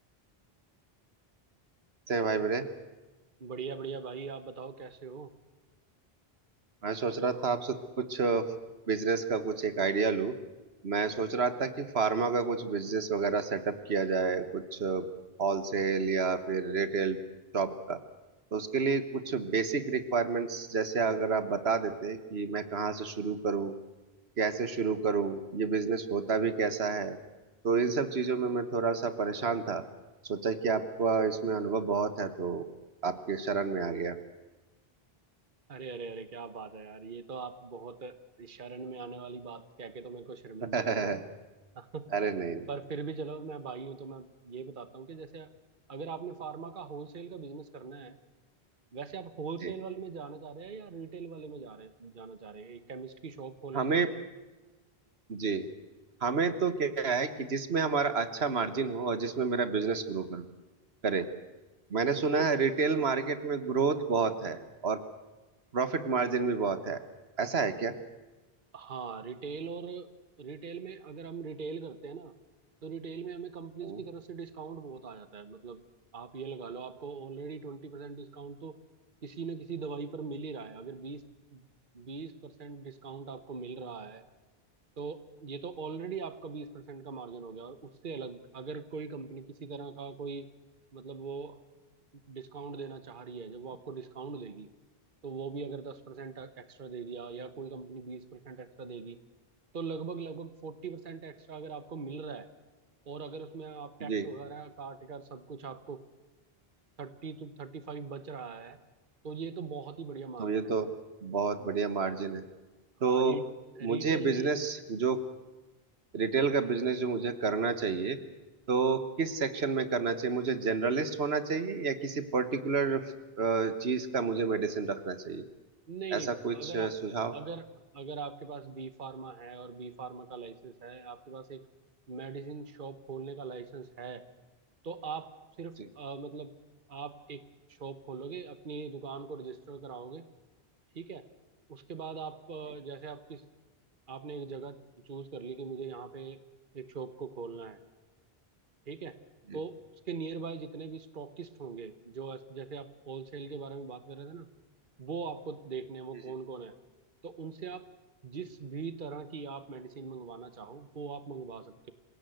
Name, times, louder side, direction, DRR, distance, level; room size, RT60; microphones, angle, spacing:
voice 1, 2.1-2.7 6.8-8.5 8.9-10.3 10.8-15.1 15.4-17.2 17.5-18.0 18.5-23.7 24.4-27.2 27.6-29.8 30.2-32.6 33.0-34.2 40.7-41.2 42.1-42.7 49.6-49.7 53.7-54.1 55.3-55.7 56.2-60.4 61.0-61.3 61.9-65.0 65.7-67.0 67.4-67.9 73.8-74.0 104.0-104.3 110.4-110.9 111.2-112.4 113.0-113.4 113.8-115.2 116.1-118.2 118.7-123.0 123.4-125.4 126.1-127.3, right 5 dB, 85° right, 12 dB, 1.6 m, -29 dB
voice 2, 3.4-5.3 35.7-41.2 41.7-42.3 42.7-45.5 45.9-48.2 48.9-54.2 62.1-62.5 68.7-70.1 70.4-72.3 72.8-75.8 76.1-78.8 79.2-81.2 81.5-81.7 81.9-84.2 85.0-90.5 90.9-91.6 92.1-94.7 95.2-99.2 99.7-102.5 103.0-106.0 107.0-108.8 109.2-110.8 113.0-114.5 125.9-126.9 127.3-127.7 127.9-131.6 132.1-134.2 134.8-135.3 135.6-136.6 136.9-140.3 140.9-141.2 141.7-143.4 144.1-144.8 145.0-146.4 146.7-147.8 148.9-149.2 149.5-149.8 150.1-154.5 155.0-156.7 157.2-157.9 158.2-161.9, right 5 dB, 55° right, 12 dB, 1.4 m, -41 dB
27.5 x 17.0 x 7.9 m, 1.2 s
omnidirectional pair, 1.0 m